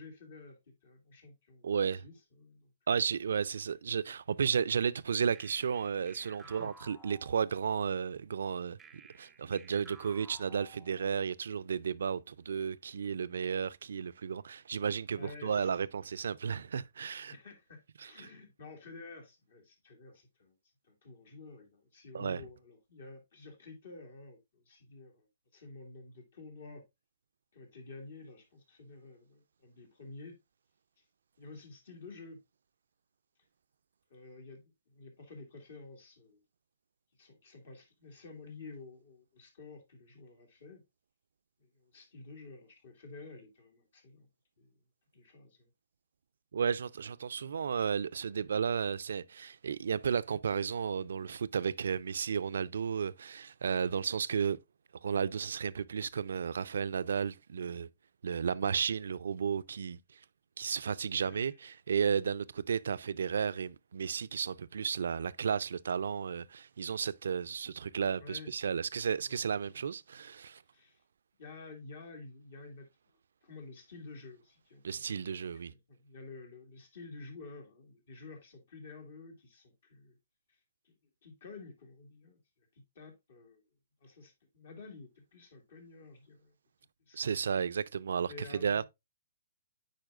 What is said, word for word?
J'ai Federer qui était un grand champion de Ouais. tennis. euh, donc, Ah, euh, j'ai, ouais, c'est ça. Je- en plus, j'a- j'allais te poser la question, euh, selon toi, entre les trois grands, euh, grands, euh, en fait, Djo- Djokovic, Nadal, Federer, il y a toujours des débats autour d'eux, qui est le meilleur, qui est le plus grand. J'imagine que pour ouais, toi, la c'est- réponse est simple. non, Federer, c'est ouais, c'est- Federer, c'est un, c'est un tout grand joueur. Il a aussi au Ouais, niveau. Alors, il y a plusieurs critères, hein. On peut aussi dire euh, pas seulement le nombre de tournois qui ont été gagnés. Là, je pense que Federer est un des premiers. Il y a aussi le style de jeu. Euh, il y a, il y a parfois des préférences euh, qui sont, qui sont pas nécessairement liées au, au- au score que le joueur a fait, mais au style de jeu. Alors, je trouvais Federer, il était vraiment excellent dans toutes les, toutes les phases. Ouais. ouais, j'entends j'entends souvent, euh, le- ce débat-là. euh, C'est, et il y a un peu la comparaison, euh, dans le foot avec, euh, Messi et Ronaldo, euh, euh, dans le sens que Ronaldo, ça serait un peu plus comme, euh, Rafael Nadal, le, le, la machine, le robot qui qui se fatigue Ouais. jamais. Et, euh, d'un autre côté, t'as Federer et Messi qui sont un peu plus la, la classe, le talent. euh, ils ont cette, euh, ce truc-là un peu Ouais, spécial. Est-ce que c'est, est-ce que ouais. c'est la même chose? Il y a, il y a, il y a une- comment, le style de jeu aussi qui Le entre en style de compte. jeu, oui. Il y a le, le- le style du joueur, hein. Il y a des joueurs qui sont plus nerveux, qui sont plus, qui, qui cognent, comme on dit, hein. C'est-à-dire qui tapent. euh. Ah, ça, c'était- Nadal, il était plus un cogneur, je dirais. Il était plus, C'est euh, ça, exactement. Alors que Mais, euh, Federer,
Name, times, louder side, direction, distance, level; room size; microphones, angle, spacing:
voice 1, 0.0-2.7 6.4-6.7 15.2-15.8 16.4-16.5 17.3-20.6 20.8-25.3 25.5-26.8 27.5-30.3 31.0-31.1 31.4-32.4 34.1-36.4 37.2-40.8 41.6-44.3 44.6-44.7 45.1-45.7 61.2-61.6 68.2-68.5 69.2-69.8 70.7-71.0 71.4-72.9 73.4-75.3 75.7-80.2 80.5-80.6 80.8-80.9 81.2-82.4 82.7-83.6 84.0-86.5 87.1-87.2 88.3-88.9, left 3 dB, 65° left, 2.4 m, -51 dB
voice 2, 1.6-2.0 2.9-8.8 9.2-17.3 18.0-18.3 22.1-22.4 46.5-54.6 55.0-57.9 58.2-60.0 60.6-70.6 74.8-75.7 87.1-88.8, right 6 dB, 75° right, 0.4 m, -33 dB
sound 1, 5.3-7.8 8.8-11.3, right 2 dB, 10° right, 0.6 m, -56 dB
9.1 x 4.6 x 2.4 m
hypercardioid pair, 145°, 0 cm